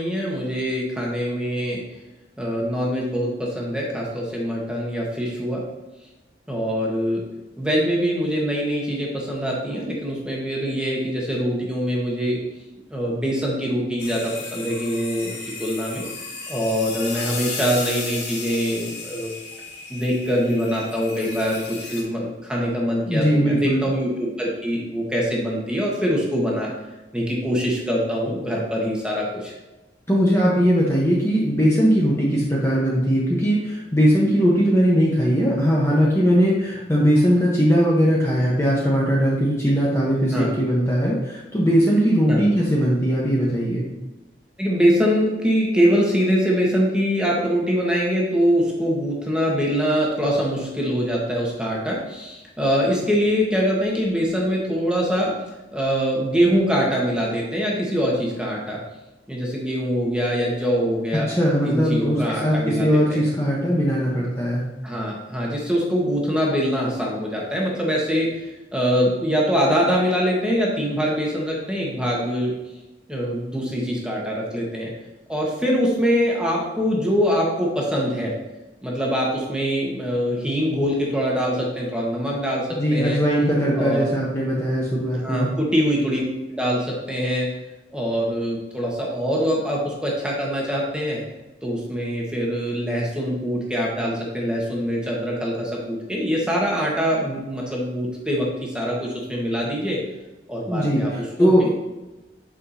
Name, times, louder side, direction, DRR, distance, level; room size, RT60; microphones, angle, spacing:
voice 1, 0.0-1.8 2.4-5.6 6.5-7.2 7.6-12.4 12.9-15.3 15.6-16.0 16.5-19.3 19.9-26.7 27.1-29.5 40.3-40.5 42.3-42.5 44.6-55.3 55.7-58.8 59.3-61.3 61.6-63.2 64.8-72.5 73.1-74.9 75.3-78.3 78.8-83.2 83.7-84.1 85.2-86.2 86.5-87.5 87.9-91.2 91.6-100.0 100.5-101.1 101.4-101.7, equal, 5° right, -3 dB, 1.3 m, -23 dB
sound 1, 14.0-22.0, left 3 dB, 65° left, 1.9 m, -34 dB
voice 2, 23.1-23.8 30.1-43.9 61.3-64.6 82.8-85.5 100.7-101.7, equal, 15° left, -5 dB, 1.0 m, -20 dB
8.5 x 5.9 x 2.8 m, 1.1 s
head